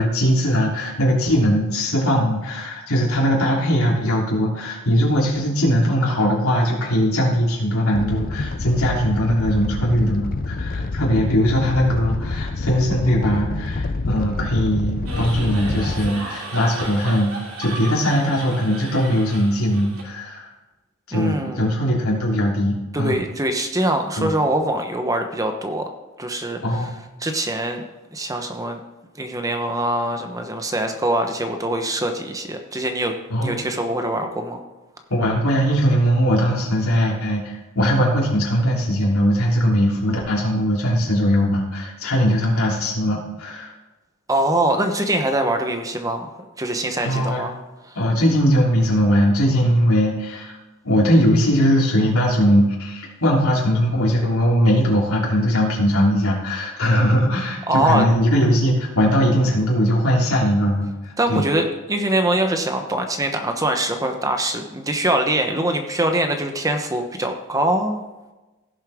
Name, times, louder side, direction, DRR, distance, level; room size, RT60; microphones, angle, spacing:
voice 1, 0.0-17.3 17.6-20.5 21.1-23.1 24.2-24.3 26.6-26.9 33.3-33.6 35.1-43.7 47.0-47.4 48.0-50.5 50.8-61.5, equal, 90° left, -4 dB, 3.5 m, -20 dB
Animal, 7.9-16.1, left 3 dB, 40° left, 0.5 m, -27 dB
sound 1, 15.1-20.0, right 2 dB, 75° right, 3.0 m, -34 dB
voice 2, 21.1-21.7 22.9-25.9 26.2-26.6 27.2-27.8 28.1-28.8 29.1-33.1 33.4-34.6 44.3-47.5 57.7-58.0 61.2-68.0, right 1 dB, 15° right, 5 dB, 1.0 m, -23 dB
16.5 x 7.3 x 3.6 m, 1.1 s
head